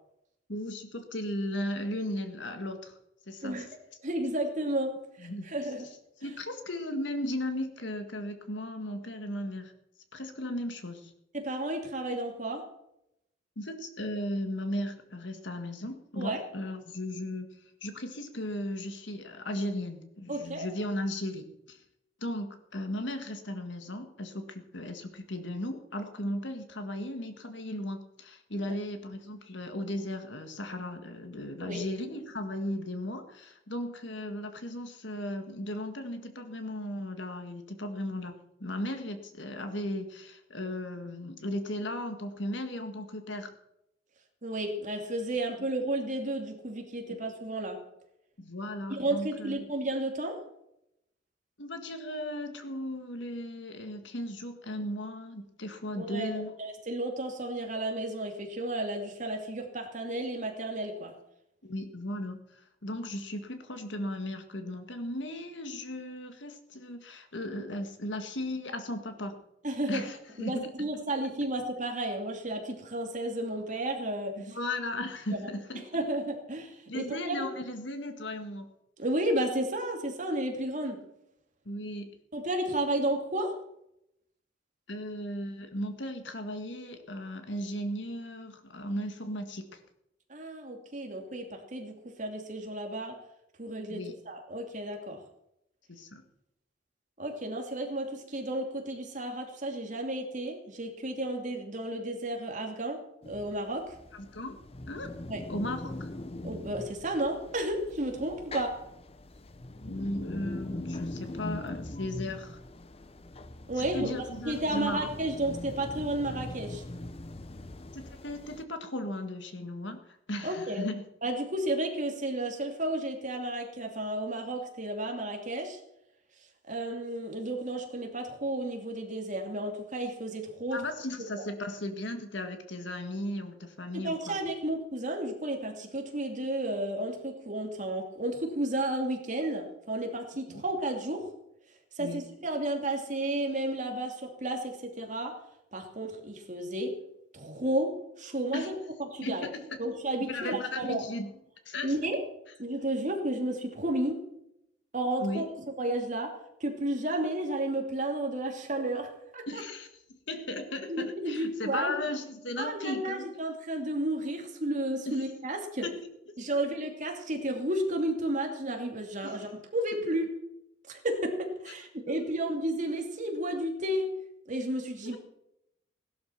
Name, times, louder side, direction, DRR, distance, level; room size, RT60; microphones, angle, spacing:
voice 1, 0.5-3.0 3.3-3.7 5.2-5.5 6.2-9.7 10.1-11.1 13.5-17.5 17.8-21.8 22.2-43.5 47.1-47.2 48.4-49.7 51.6-56.5 61.6-69.4 69.9-70.9 74.4-75.8 76.9-78.7 81.6-82.1 84.9-89.8 93.9-94.1 95.9-96.2 104.1-104.6 104.9-105.1 105.5-106.1 109.9-112.6 113.8-115.1 117.9-121.1 130.7-134.4 142.0-142.2 148.5-148.7 149.2-149.8 150.2-151.3 151.6-152.0 155.2-155.4 159.5-163.3 165.1-165.2 165.8-166.1 166.5-166.6 169.2-169.4 172.1-172.4 175.0-175.2, left 1 dB, 65° left, 7 dB, 1.8 m, -36 dB
voice 2, 4.0-5.8 6.2-6.3 11.3-12.6 16.2-16.4 20.3-20.6 31.6-31.8 44.4-47.8 48.9-50.4 56.0-61.1 69.6-70.0 70.4-74.6 75.3-75.5 75.9-77.4 79.0-81.0 82.3-83.5 90.3-93.2 93.6-95.2 97.2-103.9 105.3-105.4 106.4-108.8 113.7-114.2 114.5-116.8 120.4-120.8 121.2-125.8 126.7-130.8 133.9-141.3 141.9-145.3 145.7-147.0 147.3-148.8 149.1-149.4 149.8-151.0 151.8-152.2 152.6-154.2 154.9-155.4 155.8-156.3 156.6-159.6 160.9-162.0 162.6-165.8 166.4-170.3 170.9-174.1 174.5-175.2, right 1 dB, 40° right, 2 dB, 2.6 m, -32 dB
sound 1, 103.2-118.6, left 1 dB, 30° left, 0.8 m, -42 dB
17.5 x 11.5 x 5.9 m, 0.82 s
head